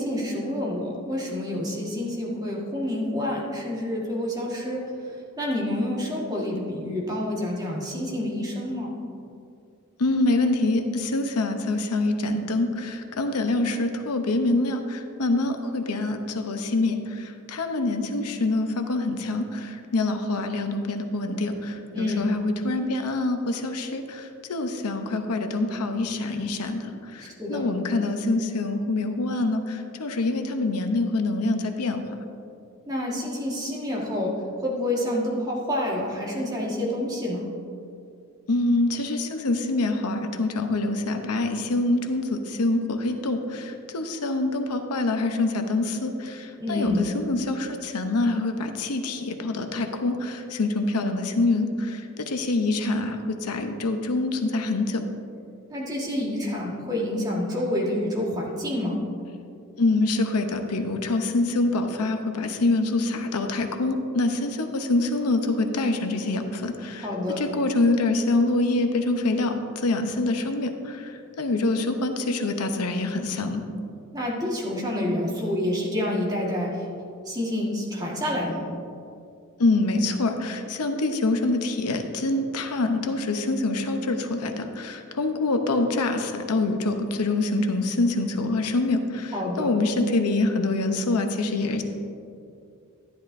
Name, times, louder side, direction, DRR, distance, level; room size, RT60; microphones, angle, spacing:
voice 1, 0.0-4.8 5.4-8.9 21.9-22.2 27.4-27.7 32.9-34.3 34.6-37.4 46.6-47.1 55.7-59.0 67.0-67.4 74.1-76.9 77.2-78.7 89.3-89.7, left 1 dB, 20° right, -3 dB, 1.6 m, -28 dB
voice 2, 10.0-32.0 38.5-55.0 59.8-67.1 67.4-73.6 79.6-91.8, left 2 dB, 90° left, 6 dB, 0.8 m, -25 dB
12.0 x 11.0 x 2.6 m, 2.5 s
head